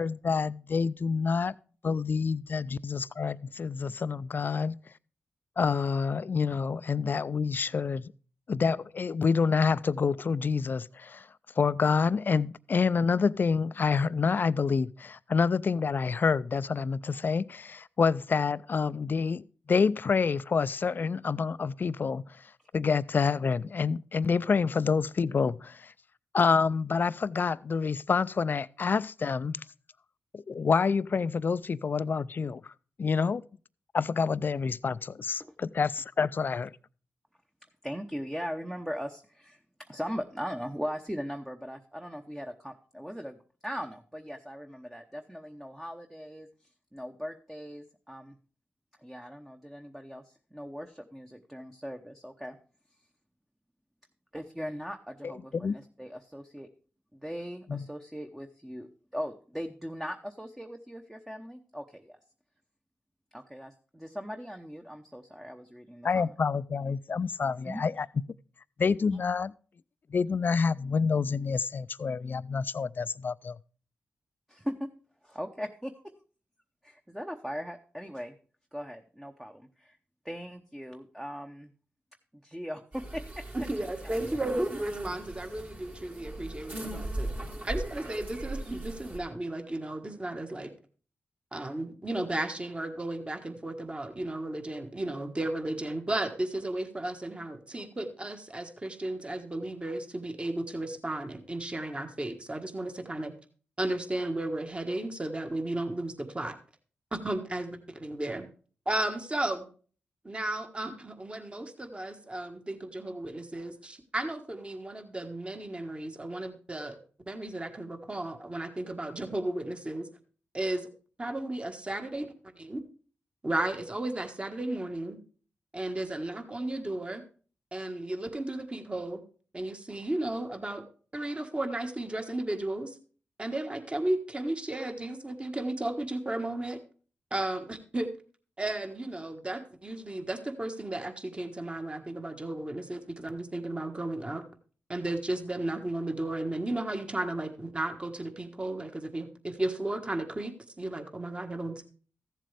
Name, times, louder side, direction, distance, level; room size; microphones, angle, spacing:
voice 1, 0.0-1.5 1.8-4.8 5.6-8.1 8.5-11.3 11.6-22.2 22.7-25.9 26.3-29.6 30.5-32.6 33.0-33.4 33.9-34.2 34.7-36.7 55.2-55.7 57.7-57.9 66.0-68.1 68.8-69.5 70.1-73.6, left 5 dB, 50° left, 0.3 m, -27 dB
voice 2, 37.8-43.4 43.6-46.5 46.9-48.4 49.0-52.6 54.3-56.7 57.1-62.2 63.3-66.3 67.6-67.8 69.1-69.2 74.5-74.9 75.2-76.1 76.8-78.3 78.7-80.0 80.2-81.7 82.4-83.4 83.8-84.2, equal, 5° right, 0.8 m, -39 dB
sound 1, 82.9-89.2, right 1 dB, 45° right, 3.1 m, -39 dB
voice 3, 83.5-87.3 87.6-90.7 91.5-103.3 103.8-106.6 107.1-108.5 108.8-109.7 110.2-117.0 117.3-120.1 120.5-120.9 121.2-122.8 123.4-125.2 125.7-127.2 127.7-129.2 129.5-130.8 131.1-133.0 133.4-136.8 137.3-138.1 138.6-144.4 144.9-151.8, right 1 dB, 25° right, 1.4 m, -34 dB
14.0 x 7.4 x 3.4 m
cardioid pair, 55°, 4 cm